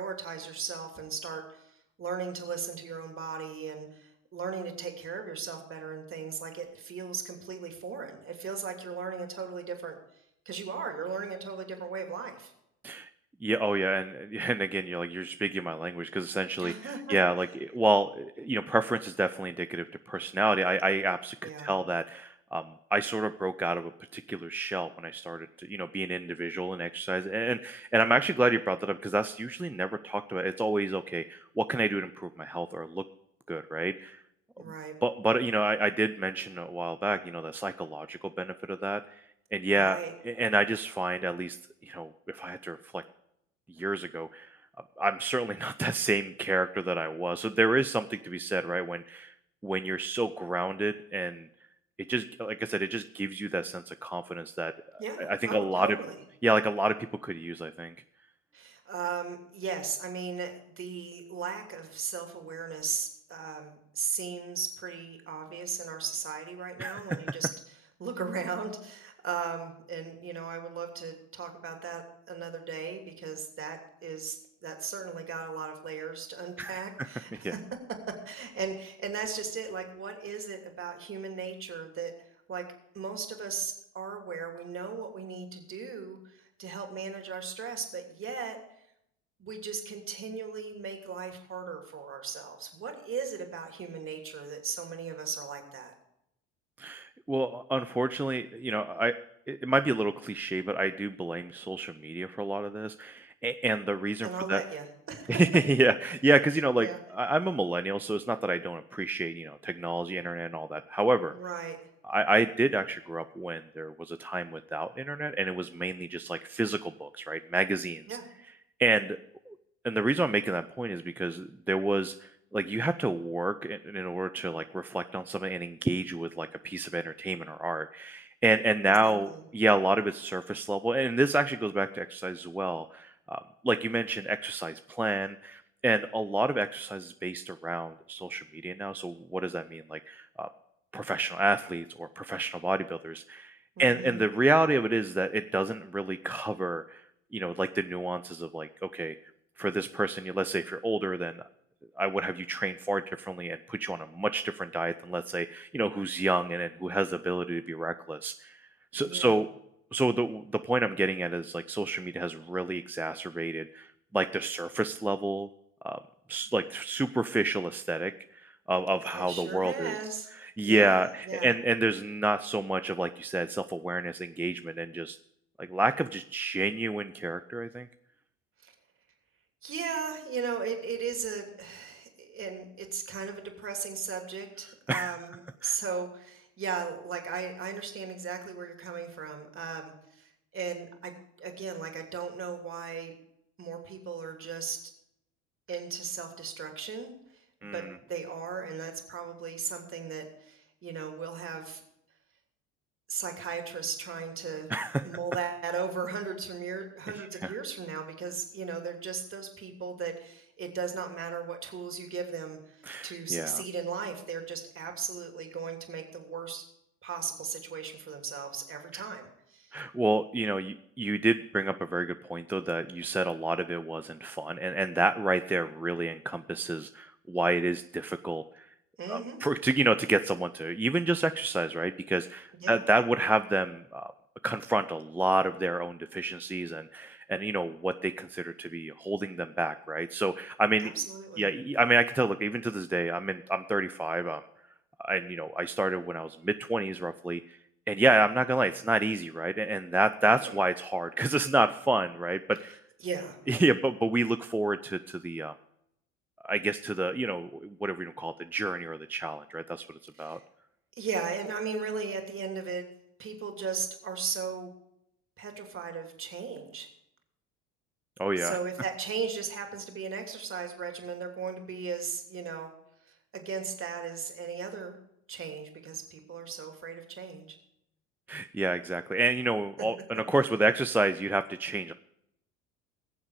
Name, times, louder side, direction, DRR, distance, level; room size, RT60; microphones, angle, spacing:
voice 1, 0.0-10.0 10.4-12.5 16.6-17.2 21.4-21.7 34.6-34.9 39.7-40.1 55.0-56.2 58.5-67.7 68.0-77.6 78.2-82.6 82.9-88.6 89.4-95.9 104.2-105.3 106.8-107.0 111.3-111.8 118.1-118.2 129.0-129.4 143.8-144.2 159.0-159.4 169.0-170.3 170.6-171.5 178.6-178.7 179.6-191.1 191.4-193.1 193.6-194.8 195.7-197.8 198.1-201.8 203.1-204.7 205.0-216.6 217.0-219.8 229.0-229.4 232.6-232.9 240.8-241.5 250.3-250.6 253.0-253.4 260.1-260.4 260.9-262.8 263.2-264.7 265.4-266.9 268.4-272.7 273.1-275.0 275.3-277.6, right 6 dB, 35° right, 4 dB, 2.9 m, -37 dB
voice 2, 13.4-33.0 33.5-34.2 35.0-39.0 39.5-40.0 40.2-41.6 41.8-43.0 43.7-44.6 45.0-49.3 49.6-51.5 52.1-54.7 55.2-56.0 56.4-57.9 66.8-67.2 76.6-76.7 77.4-77.5 96.8-99.2 99.5-104.6 105.3-111.3 112.1-118.0 118.8-119.2 119.5-119.6 119.8-140.5 140.9-147.0 147.3-149.2 149.6-151.4 152.0-158.6 158.9-159.5 159.9-163.9 164.1-165.5 165.8-166.0 166.3-168.1 168.4-170.0 170.6-175.2 175.6-177.9 184.9-185.2 185.6-185.8 197.6-197.9 204.7-205.1 207.4-207.5 212.9-213.6 218.9-219.0 219.7-228.7 229.1-234.1 234.4-240.9 241.4-244.4 245.0-247.6 247.9-252.8 253.5-255.5 256.4-260.4 268.2-268.6 278.3-281.9, right 2 dB, 5° right, 10 dB, 0.4 m, -29 dB
21.0 x 7.2 x 4.9 m, 0.75 s
hypercardioid pair, 70°, 35 cm